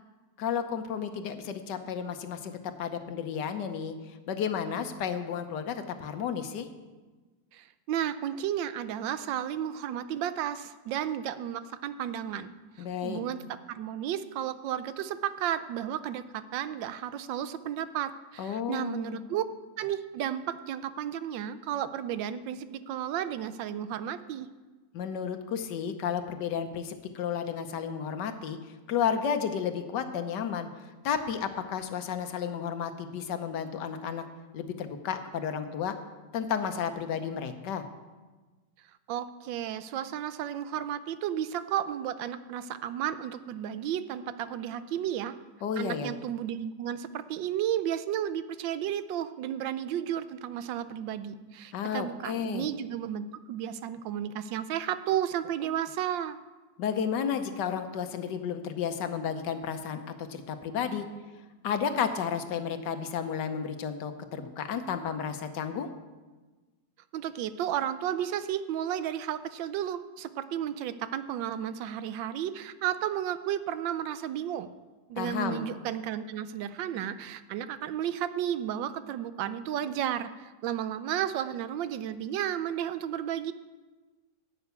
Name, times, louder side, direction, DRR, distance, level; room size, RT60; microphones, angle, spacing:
voice 1, 0.4-6.7 12.8-13.2 18.4-19.3 24.9-34.2 34.5-36.0 36.3-37.8 45.6-46.1 51.7-52.7 56.8-61.1 61.6-65.9 75.2-75.6, left 7 dB, 70° left, 8 dB, 1.4 m, -32 dB
voice 2, 7.5-12.5 13.0-19.4 19.8-24.5 39.1-45.3 45.8-56.4 67.1-74.7 75.1-83.5, right 10 dB, 85° right, 13 dB, 1.4 m, -33 dB
11.5 x 6.9 x 8.2 m, 1.3 s
omnidirectional pair, 2.0 m